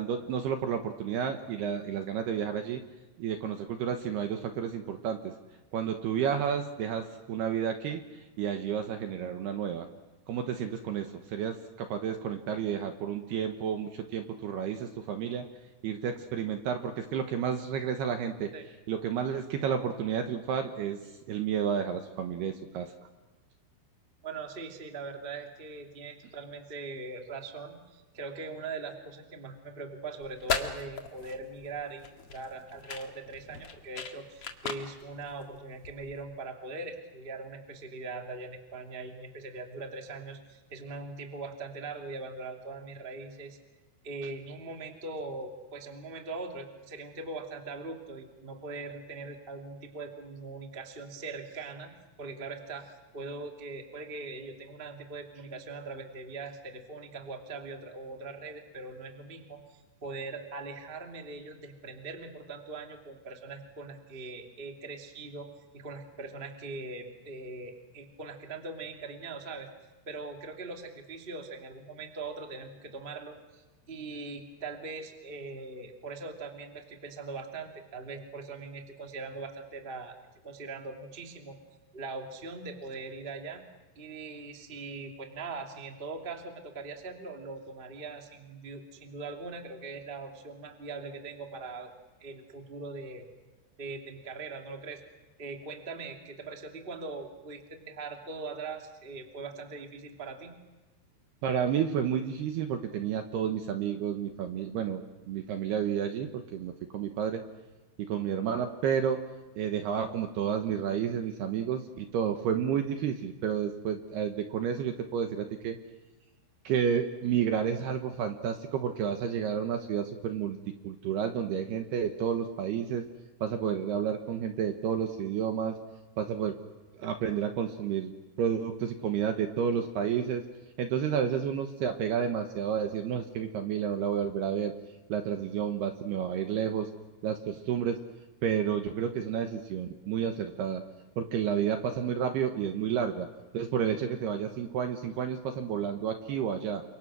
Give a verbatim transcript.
no solo por la oportunidad y, la, y las ganas de viajar allí y de conocer culturas, sino hay dos factores importantes. Cuando tú viajas, dejas una vida aquí y allí vas a generar una nueva. ¿Cómo te sientes con eso? ¿Serías capaz de desconectar y dejar por un tiempo, mucho tiempo, tus raíces, tu familia, irte a experimentar? Porque es que lo que más regresa a la gente, lo que más les quita la oportunidad de triunfar es el miedo a dejar a su familia y su casa. Bueno, sí, sí, la verdad es que tienes totalmente razón. Creo que una de las cosas que más me preocupa, sobre todo de poder migrar y dar alrededor de tres años, porque de hecho es una oportunidad que me dieron para poder estudiar una especialidad allá en España, y mi especialidad dura tres años, es una, un tiempo bastante largo y abandonar todas mis raíces eh, en un momento, pues en un momento a otro, sería un tiempo bastante abrupto y no poder tener algún tipo de comunicación cercana, porque claro está, Puedo que, puede que yo tenga un tipo de comunicación a través de vías telefónicas, WhatsApp y otra, u otras redes, pero no es lo mismo poder alejarme de ellos, desprenderme por tantos años con personas con las que he crecido y con las personas que, eh, con las que tanto me he encariñado, ¿sabes? Pero creo que los sacrificios en algún momento a otro tenemos que tomarlos y tal vez eh, por eso también lo estoy pensando bastante, tal vez por eso también estoy considerando bastante, la, estoy considerando muchísimo la opción de poder ir allá y si, pues nada, si en todo caso me tocaría hacerlo, lo tomaría sin, sin duda alguna. Creo que es la opción más viable que tengo para el futuro de, de, de mi carrera, ¿no lo crees? Eh, cuéntame, ¿qué te pareció a ti cuando pudiste dejar todo atrás? Eh, ¿fue bastante difícil para ti? Para mí fue muy difícil porque tenía todos mis amigos, mi familia, bueno, mi familia vivía allí porque me fui con mi padre y con mi hermana, pero eh, dejaba como todas mis raíces, mis amigos y todo. Fue muy difícil, pero después eh, de con eso yo te puedo decir a ti que, que migrar es algo fantástico porque vas a llegar a una ciudad súper multicultural donde hay gente de todos los países, vas a poder hablar con gente de todos los idiomas, vas a poder aprender a consumir productos y comidas de todos los países. Entonces a veces uno se apega demasiado a decir, no, es que mi familia no la voy a volver a ver, la transición va, me va a ir lejos, las costumbres, pero yo creo que es una decisión muy acertada, porque la vida pasa muy rápido y es muy larga. Entonces por el hecho de que te vayas cinco años, cinco años pasan volando aquí o allá,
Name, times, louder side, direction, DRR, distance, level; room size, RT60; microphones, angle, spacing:
voice 1, 0.0-2.8 3.2-5.3 5.7-8.0 8.4-9.9 10.3-15.5 15.8-18.5 18.9-21.0 21.3-22.9 101.4-107.4 108.0-109.2 109.6-115.8 116.6-120.6 120.8-123.1 123.4-125.8 126.2-126.5 126.9-130.4 130.8-134.7 135.1-136.9 137.2-138.0 138.4-140.8 141.2-143.3 143.5-146.8, right 8 dB, 70° right, 6 dB, 2.7 m, -31 dB
voice 2, 24.2-43.6 44.0-51.9 52.2-65.5 65.7-69.7 70.0-80.2 80.4-81.6 81.9-83.6 83.9-91.9 92.2-93.3 93.8-95.0 95.4-100.6, right 3 dB, 20° right, 3 dB, 1.4 m, -41 dB
sound 1, 30.2-36.2, left 5 dB, 60° left, 1.5 m, -38 dB
29.5 x 26.5 x 6.3 m, 1.2 s
omnidirectional pair, 5.9 m